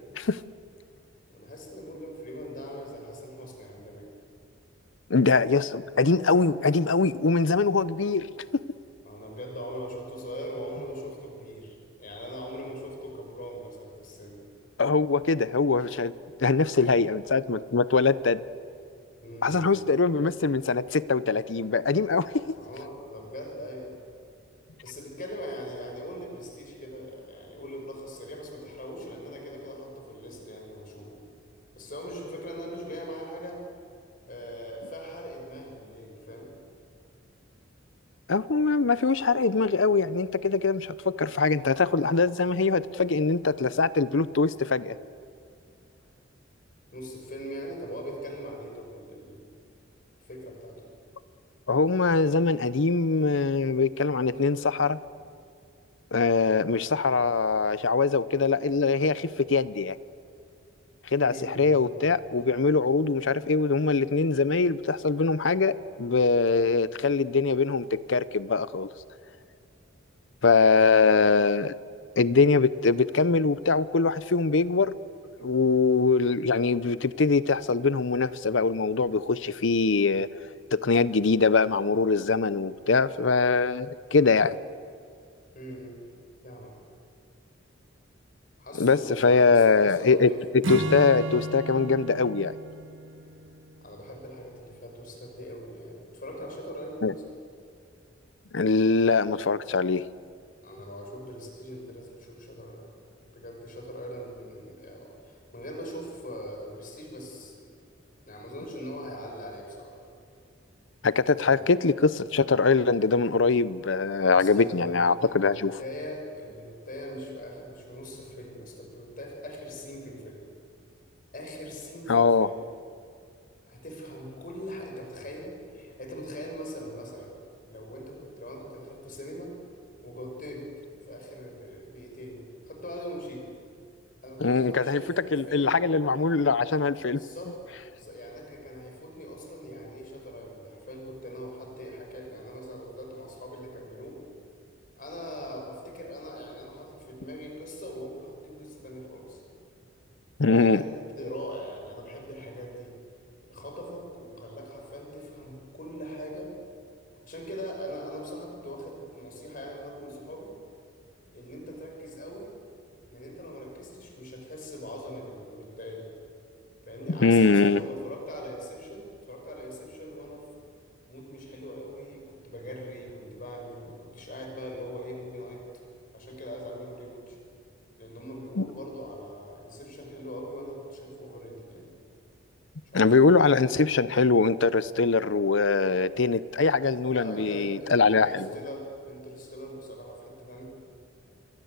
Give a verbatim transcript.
بحس ان مورجان فريمان ده عامل زي حسن حسني عندنا. ده يس قديم قوي قديم قوي ومن زمان وهو كبير. انا بجد عمري ما شفته صغير وعمري ما شفته كبير، يعني انا عمري ما شفته كبران مثلا في السن. هو كده هو شا- نفس الهيئه من ساعه ما ما اتولدت. مم. حسن حسني تقريبا بيمثل من سنه ستة وثلاثين بقى قديم قوي. اه ده بجد ايوه. بس بيتكلم يعني يعني قول لي برستيج كده، يعني قول لي ملخص سريع بس ما تحرقوش لان انا كده كده حاطه في الليست يعني وبشوفه. بس هو مش الفكره ان انا مش جاي معايا حاجه آه، فيها حرق دماغ بالليل، فاهم؟ هو ما ما فيهوش حرق دماغ قوي يعني، انت كده كده مش هتفكر في حاجه، انت هتاخد الاحداث زي ما هي وهتتفاجئ ان انت اتلسعت البلوت تويست فجاه. نص الفيلم يعني. طب هو بيتكلم عن ايه؟ طب ال- ال- الفكره بتاعته. هما زمن قديم، آه، بيتكلم عن اتنين سحرة. آه، مش سحرة شعوذة وكده، لا اللي هي خفة يد يعني، خدعة سحرية امم. وبتاع، وبيعملوا عروض ومش عارف ايه، وهما الاتنين زمايل بتحصل بينهم حاجة بتخلي الدنيا بينهم تتكركب بقى خالص. ف الدنيا بت... بتكمل وبتاع، وكل واحد فيهم بيكبر، ويعني بتبتدي تحصل بينهم منافسة بقى، والموضوع بيخش فيه تقنيات جديدة بقى مع مرور الزمن وبتاع، فكده يعني. امم فاهمك. بس حاسه فهي حاسه حاسه الت- ظريف. التوستة التوستة كمان جامدة قوي يعني. انا بحب الحاجات اللي فيها توستات دي قوي، فاهم؟ اتفرجت على شاتر ايلاند مثلا؟ لا ما اتفرجتش عليه. انا لو هشوف برستيج انت لازم تشوف شاتر ايلاند. بجد شاتر ايلاند من يعني من غير ما اشوف برستيج بس، يعني ما اظنش ان هو هيعلي عليه بصراحه. حكت حكيت لي قصة شاتر ايلاند ده من قريب، آه، عجبتني يعني، استنى، اعتقد هشوفه. البتاية البتاية مش في آخر، مش في نص الفيلم يا اسطى، البتاية في آخر سين في الفيلم. آخر سين في الفيلم اه. هتفهم كل حاجة. أنت متخيل؟ أنت متخيل مثلا مثلا لو أنت كنت لو أنا كنت دخلت سينما وجطيت في آخر دقيقتين خدت بعضي ومشيت، أنا كنت أمم، كانت هخش هيفوتك في ال- في الحاجة اللي المعمول عشانها الفيلم. بالظبط بالظبط. يعني أنا كان كان هيفوتني أصلا يعني إيه شاتر أيلاند. حرفيا كنت أنا وحد حكى لي، يعني أنا مثلا كنت طلعت مع أصحابي اللي كملوه. انا بفتكر انا يعني انا حاطط في دماغي قصه وهم حاطين قصه تانية خالص. أمم. بجد رائع يعني. انا بحب الحاجات دي، خطفك وخلاك حرفيا تفهم كل حاجه. عشان كده انا انا بصراحه كنت واخد نصيحه يعني من حد من صحابي ان انت تركز قوي، لان انت لو ما ركزتش مش هتحس بعظمه البتاع دي. فاهمني؟ عكس مثلا لما أمم. اتفرجت على انسبشن. اتفرجت على انسبشن وانا في مود مش حلو قوي، كنت بجري وكنت بعمل ما كنتش قاعد بقى اللي هو ايه موفي نايت. عشان كده عايز اعمله ري واتش، لان هم بيقولوا برضو على انسبشن حلو قوي وانا كنت شايفه اوفر ريتد يعني. مش عارف ليه. بيقولوا على انسبشن حلو وانترستيلر وتينت، اي حاجة لنولان لا انت بيتقال عليها حلو. انترستيلر انترستيلر بصراحه في حته تانية.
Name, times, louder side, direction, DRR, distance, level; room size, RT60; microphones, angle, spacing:
voice 1, 1.3-4.1 9.0-14.4 16.8-16.9 19.2-19.7 22.6-23.9 24.8-31.2 31.7-33.6 34.2-36.5 46.9-49.4 50.3-50.9 56.4-56.7 61.2-62.0 70.6-71.0 85.5-86.0 86.4-86.7 88.6-90.4 93.8-97.3 100.6-102.9 103.3-107.7 108.2-110.0 111.3-111.8 114.3-120.4 121.3-122.6 123.7-127.3 127.7-129.5 130.0-130.7 131.1-133.4 134.2-136.0 137.1-137.6 137.9-144.2 145.0-149.4 150.4-152.9 153.5-156.5 157.2-160.5 161.3-162.5 163.1-166.1 166.8-170.5 171.1-175.6 176.1-177.4 178.0-181.9 182.9-183.3 187.1-190.6, equal, 45° left, 2 dB, 6.1 m, -41 dB
voice 2, 5.1-8.3 8.5-8.6 14.8-16.1 16.4-18.4 19.4-22.4 38.3-44.9 51.7-55.0 56.1-60.0 61.1-68.9 70.4-71.7 72.2-74.9 75.4-80.3 80.7-84.6 88.8-92.5 97.0-97.1 98.5-100.0 111.0-115.7 122.1-122.5 134.4-135.0 135.3-137.2 150.4-150.8 167.1-167.8 178.6-178.7 182.9-188.5, left 4 dB, 70° left, 17 dB, 0.7 m, -23 dB
Acoustic guitar / Strum, 90.6-94.1, right 2 dB, 75° right, 2.1 m, -34 dB
27.5 x 23.0 x 8.2 m, 2.3 s
head